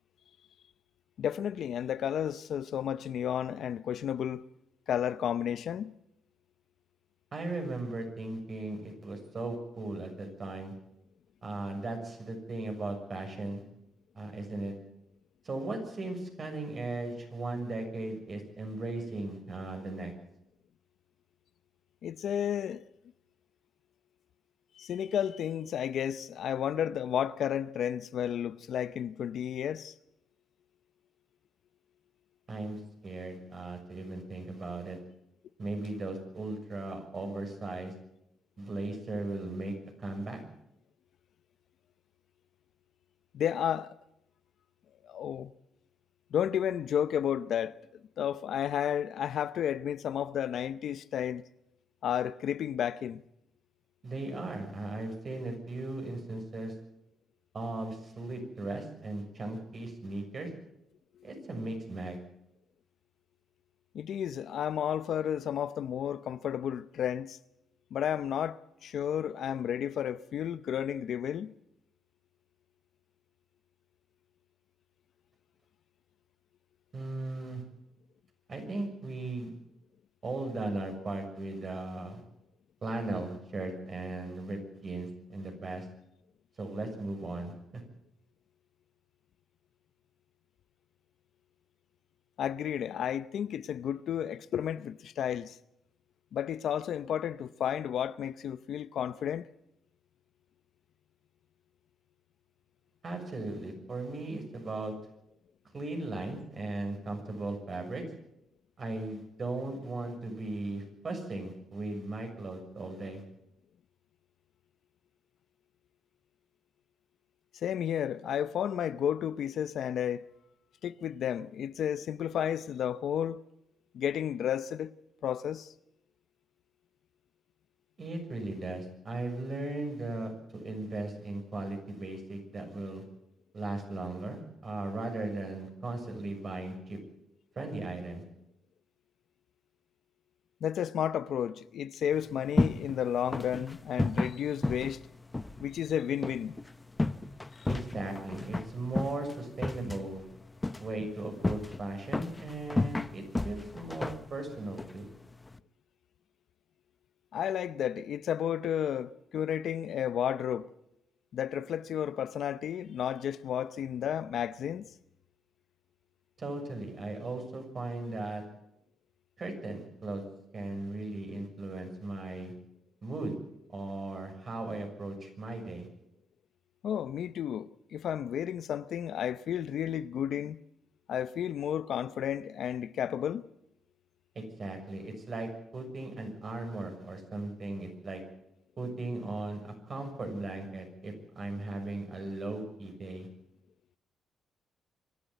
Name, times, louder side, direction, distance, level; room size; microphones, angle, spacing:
voice 1, 1.2-4.5 4.9-5.9 22.0-22.8 24.8-29.9 43.3-43.9 45.0-45.5 46.3-47.8 48.2-51.4 52.0-53.2 63.9-67.4 67.9-71.5 92.4-95.6 96.3-99.5 117.6-120.3 120.8-123.4 123.9-124.9 125.2-125.7 140.6-145.0 145.6-146.6 157.3-160.7 161.3-164.9 176.8-180.6 181.1-183.4, left 9 dB, 70° left, 0.7 m, -32 dB
voice 2, 7.3-10.7 11.4-13.6 14.1-14.7 15.4-20.1 32.5-35.0 35.6-37.9 38.6-40.4 54.0-56.7 57.5-60.5 61.2-62.2 76.9-77.6 78.5-79.5 80.2-82.2 82.8-85.9 86.6-87.8 103.0-104.9 105.7-108.0 108.8-113.2 128.0-133.0 133.5-137.0 137.5-138.2 147.7-150.2 150.8-155.1 166.4-168.4 169.4-170.2 170.5-172.5 173.0-173.3 173.7-175.9 184.3-188.2 188.8-193.3, right 2 dB, 45° right, 6.6 m, -37 dB
sound 1, 142.1-155.6, left 2 dB, 15° left, 0.8 m, -34 dB
25.0 x 12.0 x 9.2 m
cardioid pair, 85°, 0 cm